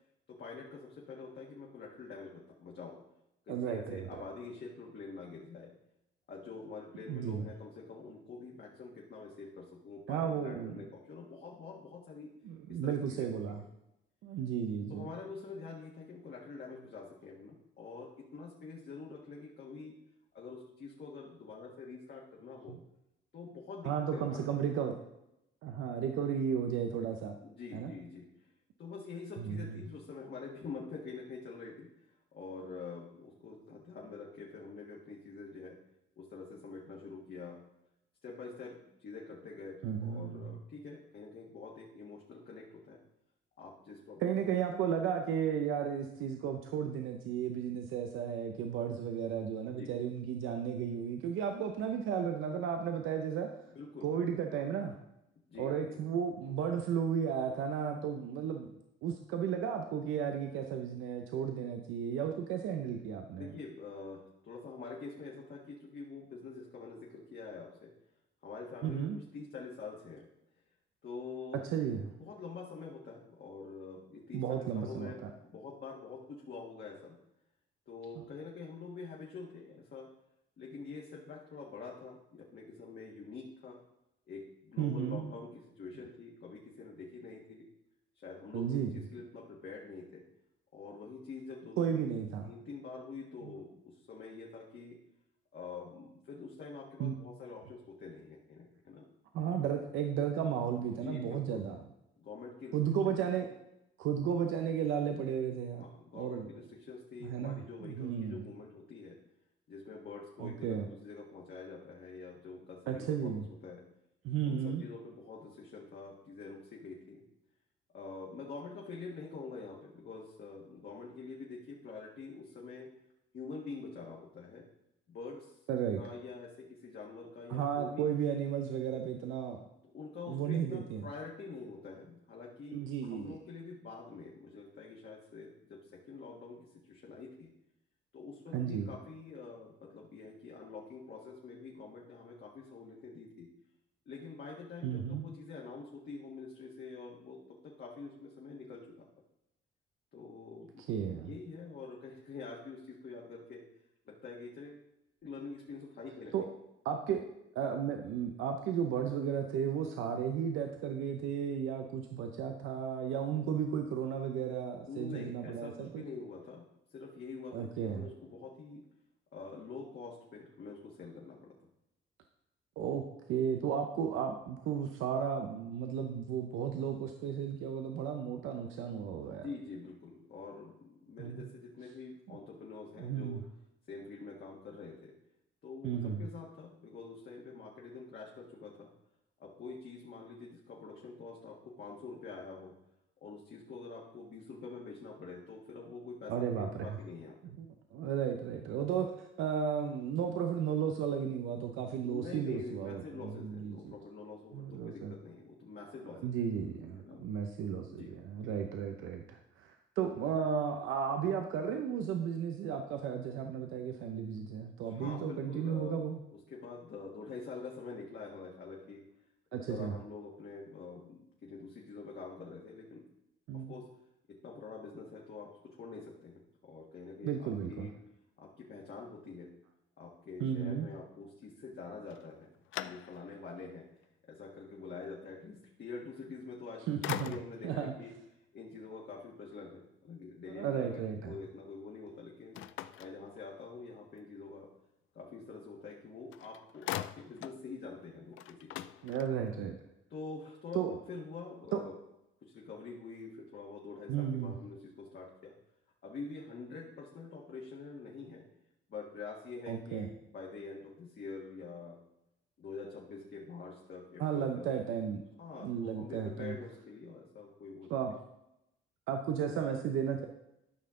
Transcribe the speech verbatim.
तो पायलट का सबसे पहले होता है कि मैं कोलैटरल डैमेज बचाऊं, आबादी के क्षेत्र में प्लेन ना गिर जाए, जो हमारे प्लेन में लोग हैं कम से कम उनको भी मैक्सिमम कितना मैं सेव कर सकूं, हाँ वो ऑप्शन बहुत बहुत बहुत सारी, बिल्कुल सही बोला जी जी। तो हमारा उस समय ध्यान ये था कि हम कोलैटरल डैमेज बचा सकें अपना, और इतना स्पेस जरूर रख लें कि कभी अगर उस चीज को अगर दोबारा से रीस्टार्ट करना हो तो बहुत, हाँ तो कम से कम रिकवर, हाँ रिकवरी हो जाए थोड़ा सा, जी जी जी। तो बस यही सब चीजें थी उस समय हमारे भी मन में कहीं ना कहीं चल रही थी, और उसको ध्यान में रख के फिर हमने भी अपनी चीजें जो है उस तरह से समेटना शुरू किया, स्टेप बाय स्टेप चीजें करते गए। और ठीक है, कहीं ना कहीं बहुत एक इमोशनल कनेक्ट होता है, आप जिस कहीं ना कहीं आपको लगा कि यार इस चीज को अब छोड़ देना चाहिए, बिजनेस ऐसा है कि बर्ड्स वगैरह जो है ना बेचारी उनकी जानने गई हुई, क्योंकि आपको अपना भी ख्याल रखना था ना, आपने बताया जैसा कोविड का टाइम ना, और एक वो बर्ड फ्लू भी आया था ना, तो मतलब उस कभी लगा आपको कि यार ये कैसा बिजनेस है, छोड़ देना चाहिए, या उसको कैसे हैंडल किया आपने? देखिए थोड़ा सा हमारे केस में ऐसा था कि चूंकि वो बिजनेस जिसका मैंने जिक्र किया है आपसे, हमारी फैमिली में कुछ तीस चालीस साल से है, तो अच्छा जी बहुत लंबा समय होता है, और बहुत लंबा समय होता है, बहुत बार बहुत कुछ हुआ होगा ऐसा, तो कहीं ना कहीं हम लोग भी हैबिचुअल थे ऐसा, लेकिन ये सेटबैक थोड़ा बड़ा था, ये अपने किस्म में यूनिक था, एक ग्लोबल लॉकडाउन की सिचुएशन थी, कभी किसी ने देखी नहीं थी, शायद हम लोग इस चीज के लिए इतना प्रिपेयर्ड नहीं थे, और वही चीज जब कोई भी नहीं था तीन तीन बार हुई, तो उस समय ये था कि आ, फिर उस टाइम आपके पास बहुत सारे ऑप्शंस होते नहीं है, है ना, हाँ डर, एक डर का माहौल भी था ना बहुत ज्यादा, गवर्नमेंट की खुद को बचाने खुद को बचाने के लाले पड़े हुए थे यार, और रिस्ट्रिक्शंस थी हमारी, जो व्हीकल्स की जो मूवमेंट होती है जिसमें बर्ड्स को दूसरी जगह पहुंचाया जाता है, या जो अच्छा होता है, सब चीजों पे बहुत रिस्ट्रिक्शन था, चीजें रुक सी गई थी। Uh, मैं गवर्नमेंट का फेलियर नहीं कहूँगा यहाँ पे, बिकॉज गवर्नमेंट के लिए भी देखिए प्रायोरिटी उस समय ह्यूमन बीइंग बचाना होता है, बर्ड्स का या ऐसे किसी जानवर का, हाँ कोई भी एनिमल्स वगैरह पे इतना उनका वो नहीं देते हैं, प्रायोरिटी नहीं होता है। हालांकि हम लोग के लिए भी बाद में मुझे लगता है कि शायद से जब सेकेंड लॉकडाउन की सिचुएशन आई थी, तो उसमें काफी मतलब ये है कि अनलॉकिंग प्रोसेस में भी गवर्नमेंट ने हमें काफी सहूलियतें दी थी, लेकिन बाय द टाइम जब तक वो चीजें अनाउंस होती होम मिनिस्ट्री से, और वो तब तक काफी उसमें समय निकल चुका था, तो यही है। और कहीं कहीं आज भी उस चीज को याद करके लगता है कि चलिए लर्निंग एक्सपीरियंस था ही। तो आपके आ, आपके जो बर्ड्स वगैरह थे वो सारे ही डेथ कर गए थे, या कुछ बचा था, या उनको भी कोई कोरोना वगैरह से जूझना पड़ा? ऐसा कुछ भी नहीं हुआ था, सिर्फ यही हुआ था कि उसको बहुत ही लो कॉस्ट पे हमें उसको सेल करना पड़ा था। ओके, तो आपको आपको सारा मतलब वो बहुत लो कॉस्ट पे सेल किया होगा, तो बड़ा मोटा नुकसान हुआ होगा। जी जी बिल्कुल। और मेरे जैसे जितने भी एंटरप्रेन्योर्स हैं जो सेम फील्ड में काम कर रहे थे, तो सबके साथ था, बिकॉज उस टाइम पे मार्केट एकदम क्रैश कर चुका था। अब कोई चीज़ मान लीजिए जिसका प्रोडक्शन कॉस्ट आपको पाँच सौ रुपये आया हो, और उस चीज़ को अगर आपको बीस रुपए में बेचना पड़े, तो फिर अब वो कोई पैसा नहीं है। राइट राइट, वो तो नो प्रॉफिट नो लॉस वाला भी नहीं हुआ, तो काफी लॉस ही लॉस हुआ। मैसिव लॉसेस है, नो प्रॉफिट नो लॉस हो तो कोई दिक्कत नहीं है, वो तो मैसिव लॉस। जी जी मैसिव लॉस है। Right right right. तो अभी आप कर रहे हो वो सब बिजनेस? आपका जैसे आपने बताया कि फैमिली बिजनेस है, तो अभी तो कंटिन्यू होगा वो? उसके बाद दो ढाई साल का समय निकला है हमारे, हालांकि अच्छा अच्छा हम लोग अपने किसी दूसरी चीज़ों पे काम कर रहे थे, लेकिन ऑफ कोर्स इतना पुराना बिजनेस है तो आप उसको छोड़ नहीं सकते हैं, और कहीं ना कहीं बिल्कुल बिल्कुल आपकी पहचान होती है, आपके शहर में आपको उस चीज़ से जाना जाता है, जो फलाने वाले हैं ऐसा करके बुलाया जाता है। एटलीस्ट टीयर टू सिटीज़ में तो आज हमने देखा कि इन चीज़ों का काफ़ी प्रचलन है। दिल्ली में कोई इतना कोई वो नहीं होता, लेकिन मैं जहाँ से आता हूँ यहाँ पे इन चीज़ों का काफ़ी इस तरह से होता है कि वो आपको आपके बिजनेस से ही जानते हैं लोग किसी को। Right right. तो तो फिर हुआ तो कुछ रिकवरी हुई, फिर थोड़ा बहुत दो ढाई साल के बाद हमने उस चीज़ को स्टार्ट किया। अभी भी हंड्रेड परसेंट ऑपरेशनल नहीं है, बट प्रयास ये है कि by the end of this year या दो हज़ार छब्बीस के मार्च तक। हाँ लगता है टाइम, हाँ लगता है टाइम उसके लिए, ऐसा कोई वो। आप कुछ ऐसा मैसेज देना चाहते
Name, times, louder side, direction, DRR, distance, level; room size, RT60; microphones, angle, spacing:
voice 1, 0.3-3.0 3.5-5.7 6.3-12.3 12.7-13.4 14.9-19.9 20.3-22.8 23.3-24.4 27.4-28.5 28.8-35.8 36.2-37.6 38.2-43.0 43.6-44.4 49.8-49.9 53.7-54.4 55.5-55.9 63.3-67.9 68.4-70.2 71.0-71.6 72.2-77.2 77.9-80.1 80.6-83.8 84.3-87.6 88.1-90.2 90.7-92.1 92.4-95.0 95.5-99.0 101.0-101.7 102.2-102.8 103.0-103.5 105.8-109.2 109.7-113.9 114.4-117.2 117.9-122.9 123.3-124.7 125.1-125.6 126.0-128.1 129.8-137.5 138.1-143.5 144.0-149.1 150.1-150.8 151.2-153.6 154.0-154.8 155.2-156.4 164.9-168.8 169.3-171.6 179.3-183.4 183.9-185.1 185.6-188.9 189.4-192.8 193.2-197.4 202.0-206.3 206.7-207.3 207.9-208.1 214.9-216.0 216.3-219.0 219.5-223.1 223.5-223.9 224.4-227.9 228.4-229.5 230.0-232.5 232.8-233.9 234.3-236.9 237.2-238.1 238.5-242.6 243.0-244.7 245.1-248.9 250.1-251.9 252.4-255.5 256.0-258.5 258.9-262.0 262.6-264.7 265.4-268.1, left 4 dB, 55° left, -3 dB, 1.6 m, -46 dB
voice 2, 3.5-4.2 7.1-7.5 10.1-10.8 12.4-13.6 14.2-15.1 22.7-22.8 23.8-25.0 25.6-27.4 27.7-27.9 29.4-29.8 39.8-40.6 44.2-53.5 54.0-54.9 55.6-58.7 59.0-63.5 68.8-69.2 71.7-72.1 74.3-75.3 84.8-85.3 88.5-88.9 91.8-92.5 93.4-93.5 97.0-97.2 99.3-101.8 102.7-103.5 104.0-105.9 106.1-106.5 107.2-108.4 110.4-110.9 112.9-113.4 114.2-114.8 125.7-126.0 127.5-129.6 130.3-131.1 132.7-133.4 138.5-138.9 144.8-145.2 150.9-151.3 156.3-156.4 156.8-157.2 157.6-166.0 167.5-168.1 172.8-173.0 173.3-179.5 181.2-181.5 183.0-183.4 185.8-186.2 196.3-197.0 197.6-203.9 204.5-205.1 206.2-216.2 219.5-219.9 223.5-223.7 227.2-227.9 230.4-230.9 236.9-237.4 237.6-237.9 240.6-241.4 249.0-249.8 250.7-251.0 251.7-251.8 254.1-254.5 259.7-260.1 264.2-265.2 265.6-266.6 267.9-268.1 269.1-270.3, right 8 dB, 90° right, 5 dB, 0.7 m, -34 dB
Open and Closing Door multiple times, 232.1-233.5 234.0-234.1 236.4-236.7 237.0-237.8 242.5-243.8 245.9-246.0 246.3-247.6 248.0-248.1 248.3-249.6, left 13 dB, 75° left, 0.4 m, -42 dB
12.5 x 5.7 x 3.7 m, 0.86 s
cardioid pair, 90°, 20 cm